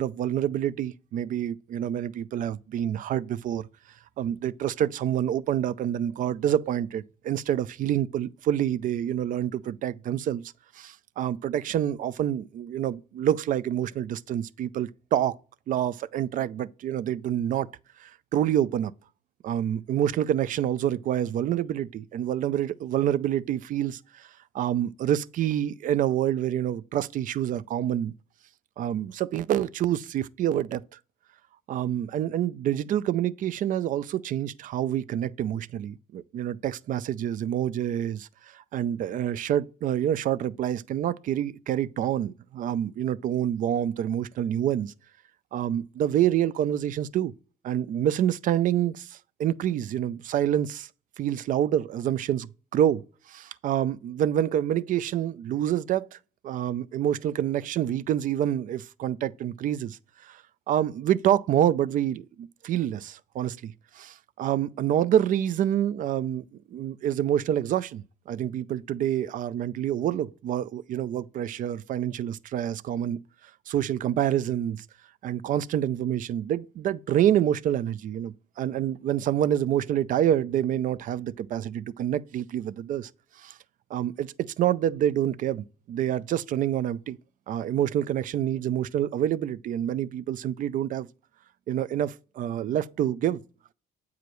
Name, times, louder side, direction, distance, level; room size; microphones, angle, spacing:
voice 1, 0.0-3.6 4.2-10.4 10.8-15.4 15.7-17.7 18.0-18.9 19.4-24.3 24.5-28.1 28.8-30.8 31.7-44.9 45.5-47.3 47.6-50.9 51.2-53.0 53.3-56.2 56.4-60.0 60.2-60.4 60.7-66.4 66.7-73.2 73.7-74.8 75.2-83.1 83.4-83.5 83.9-87.2 87.5-91.1 91.7-93.4, right 11 dB, 55° right, 0.4 m, -27 dB
8.1 x 4.8 x 3.1 m
cardioid pair, 110°, 17 cm